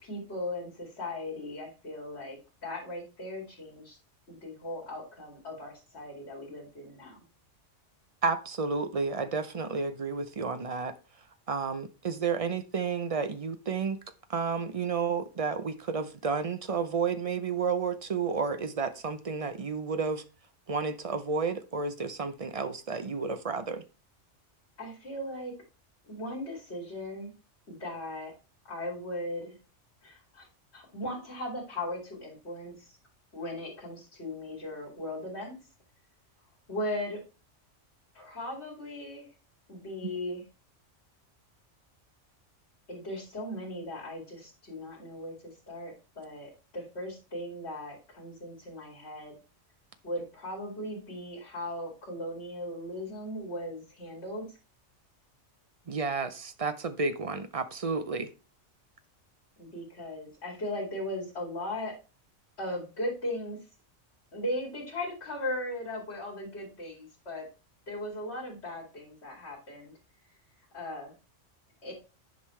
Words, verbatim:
people and society, I feel like that right there changed the whole outcome of our society that we lived in now. Absolutely. I definitely agree with you on that. Um, is there anything that you think, um, you know, that we could have done to avoid maybe World War Two, or is that something that you would have wanted to avoid, or is there something else that you would have rather? I feel like one decision that I would want to have the power to influence when it comes to major world events would probably be, there's so many that I just do not know where to start, but the first thing that comes into my head would probably be how colonialism was handled. Yes, that's a big one. Absolutely. Because I feel like there was a lot of good things. They they try to cover it up with all the good things, but there was a lot of bad things that happened. Uh, it,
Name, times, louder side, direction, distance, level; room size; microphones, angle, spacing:
voice 1, 0.0-4.0 4.3-7.2 24.8-25.5 26.0-27.3 27.7-28.3 28.7-29.5 30.0-30.5 30.7-33.0 33.3-35.5 36.7-37.2 38.1-39.3 39.7-40.4 42.9-49.3 50.0-54.6 59.6-61.9 62.6-63.6 64.3-67.5 67.9-69.9 70.7-71.1 71.8-71.9, left 1 dB, 60° left, 2.9 m, -38 dB
voice 2, 8.2-10.9 11.5-14.0 14.3-20.2 20.7-23.8 55.9-58.3, right 5 dB, 35° right, 0.6 m, -31 dB
10.5 x 5.3 x 3.2 m
omnidirectional pair, 1.2 m